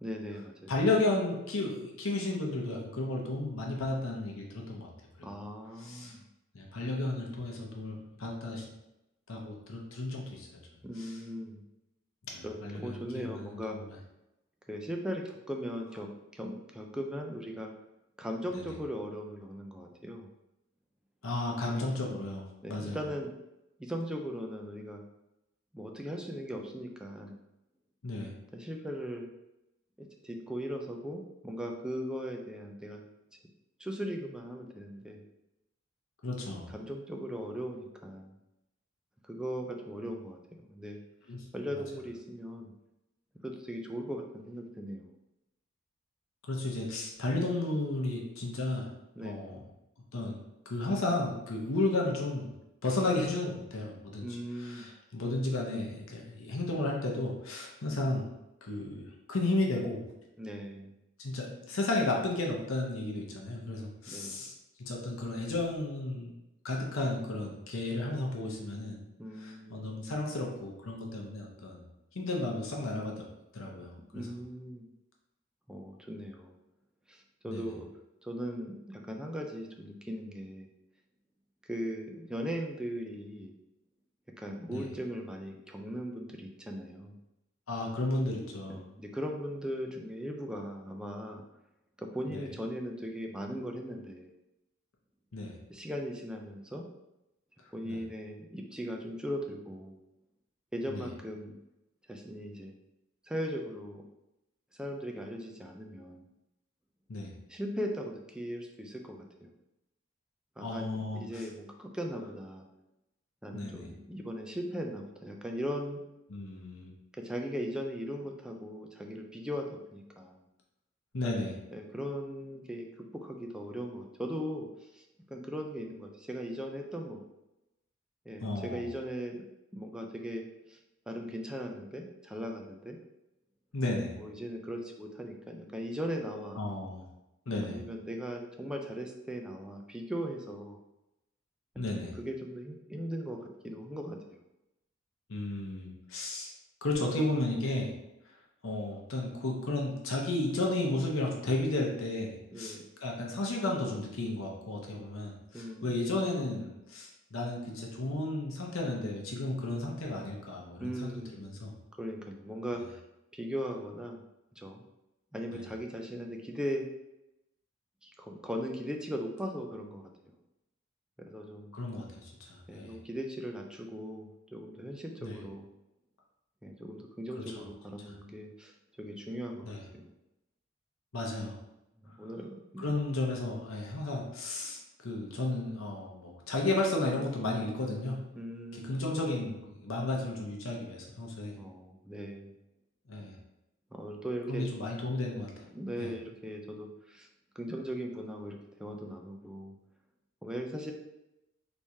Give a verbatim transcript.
네네. 맞아요. 반려견 키우 키우시는 분들도 그런 걸로 도움 많이 받았다는 얘기를 들었던 것 같아요. 그래서 아. 네 반려견을 통해서 도움을 받았다 시 다고 들었 들은 적도 있어요 저는. 음. 네 저 어 반려견 좋네요. 키우면은 뭔가 도움을 많이 그 실패를 겪으면 겪 겪 겪으면 우리가 네네. 감정적으로 어려움을 겪는 것 같아요. 아 감정적으로요. 네. 맞아요. 일단은 이성적으로는 우리가 뭐 어떻게 할 수 있는 게 없으니깐 네. 일단 실패를 이제 딛고 일어서고 뭔가 그거에 대한 내가 이제 추스리기만 하면 되는데 그렇죠. 감정적으로 어려우니까 그거가 좀 어려운 것 같아요. 근데 음 반려동물이 맞아요. 있으면 그것도 되게 좋을 것 같다는 생각이 드네요. 그렇죠. 이제 반려동물이 진짜 네. 어 어떤 그 항상 그 우울감을 좀 벗어나게 해 주는 것 같아요 뭐든지. 음. 뭐든지 간에 이제 이 행동을 할 때도 항상 그 큰 힘이 되고 네. 진짜 세상에 나쁜 개는 없다는 얘기도 있잖아요. 그래서 네. 진짜 어떤 그런 애정 가득한 그런 개를 항상 보고 있으면은 어 음. 너무 사랑스럽고 그런 것 때문에 어떤 힘든 마음도 싹 날아가더 더라고요. 그래서 음. 어 좋네요. 저도 네네. 저는 약간 한 가지 좀 느끼는 게 그 연예인들이 약간 네. 우울증을 많이 겪는 분들이 있잖아요. 아 그런 분들 네. 있죠. 근데 그런 분들 중에 일부가 아마 그러니까 본인이 네. 전에는 되게 많은 걸 했는데 네. 시간이 지나면서 이제 네. 본인의 입지가 좀 줄어들고 네. 예전만큼 자신이 이제 사회적으로 사람들에게 알려지지 않으면 네. 실패했다고 느낄 수도 있을 것 같아요. '아 난 어. 이제 뭔가 꺾였나 보다. 나는 좀 네네. 이번에 실패했나 보다.' 약간 이런 음. 그러니까 자기가 이전에 이룬 것하고 자기를 비교하다 보니까 네네. 예 그런 게 극복하기 더 어려운 것 같아요. 저도 약간 그런 게 있는 것 같아요. 제가 이전에 했던 거 예 제가 어. 이전에 뭔가 되게 나름 괜찮았는데 잘 나갔는데 네네. 뭐 이제는 그렇지 못하니까 약간 이전의 나와 어 네네. 아니면 내가 정말 잘했을 때의 나와 비교해서 약간 네네. 그게 좀 더 힘 힘든 것 같기도 한 것 같아요. 음. 그렇죠. 어떻게 보면 이게 어 어떤 고 그런 자기 이전의 모습이랑 좀 대비될 때 네. 그 약간 상실감도 좀 느끼는 것 같고 어떻게 보면 왜 음. 예전에는 '나는 그 진짜 좋은 상태였는데 왜 지금은 그런 상태가 아닐까.' 뭐 이런 생각도 음. 들면서 그러니깐요. 뭔가 네. 비교하거나 그죠. 아니면 네. 자기 자신한테 기대 기 거 거는 기대치가 높아서 그런 것 같아요. 그래서 좀 그런 것 같아요 진짜. 예 좀 예. 기대치를 낮추고 쪼금 더 네. 현실적으로 예 쪼금 더 긍정적으로 그렇죠 진짜. 바라보는 게 되게 중요한 것 네. 같아요. 맞아요. 오늘 음 그런 점에서 예 항상 그 저는 어 뭐 자기계발서나 이런 것도 많이 읽거든요. 이렇게 음. 긍정적인 그 마음가짐을 좀 유지하기 위해서 평소에. 어 네. 예. 아 오늘 또 그런 게 이렇게 좀 많이 도움이 되는 것 같아요. 네 네. 이렇게 저도 긍정적인 분하고 이렇게 대화도 나누고 뭔가 이 사실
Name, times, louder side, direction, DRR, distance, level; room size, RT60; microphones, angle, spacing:
voice 1, 0.0-0.7 5.2-6.2 10.8-11.6 12.4-13.8 14.7-17.7 18.2-20.3 22.6-23.3 23.8-25.0 25.7-27.4 28.5-29.3 30.0-33.0 33.8-35.2 36.7-38.4 39.3-41.0 41.5-42.7 43.4-45.1 49.2-49.6 54.2-54.9 60.4-60.9 64.1-64.4 69.2-69.8 73.8-73.9 74.1-74.9 75.7-76.6 77.1-77.9 78.2-80.7 81.6-83.5 84.4-87.2 88.7-91.4 92.0-94.3 95.7-96.9 97.7-100.0 100.7-101.6 102.1-102.7 103.2-104.0 104.8-106.3 107.5-109.5 110.6-112.6 113.4-116.0 117.2-120.4 121.7-127.2 128.3-129.4 129.7-130.4 130.7-130.8 131.1-133.0 134.2-136.6 137.6-140.8 141.9-144.2 152.5-152.8 155.5-156.0 160.8-161.6 162.0-163.0 163.3-164.2 164.6-164.8 165.3-166.9 168.0-170.1 171.2-171.7 172.7-175.7 176.6-180.1 182.0-182.9 188.4-189.0 191.6-192.5 193.9-194.6 195.7-197.3 197.6-199.8 200.4-200.9, equal, 5° right, 2 dB, 0.4 m, -39 dB
voice 2, 0.7-4.9 5.8-6.1 6.5-8.7 9.3-10.5 11.0-11.2 12.2-13.8 18.5-18.6 21.2-22.4 22.7-23.0 28.0-28.3 36.2-36.7 41.3-41.4 46.5-48.9 49.2-49.6 50.1-50.4 50.7-52.5 52.8-58.2 58.6-59.0 59.3-60.0 61.2-64.5 64.8-66.3 66.6-69.0 69.4-71.8 72.1-73.3 73.5-73.9 77.5-77.7 84.7-84.9 87.7-88.8 92.3-92.5 95.3-95.6 97.8-98.0 100.9-101.1 107.1-107.3 110.6-111.2 113.5-113.9 116.3-116.9 121.1-121.5 128.4-128.8 133.7-134.1 136.6-137.0 137.5-137.8 141.8-142.1 145.3-146.5 146.8-147.9 148.6-161.7 165.5-165.6 171.7-172.2 172.5-172.9 175.2-175.4 179.6-179.8 181.1-181.5 182.8-188.2 188.7-191.5 193.1-193.3 194.5-195.5 196.0-196.1, left 2 dB, 90° left, -1 dB, 0.7 m, -33 dB
3.5 x 3.1 x 2.7 m, 0.91 s
head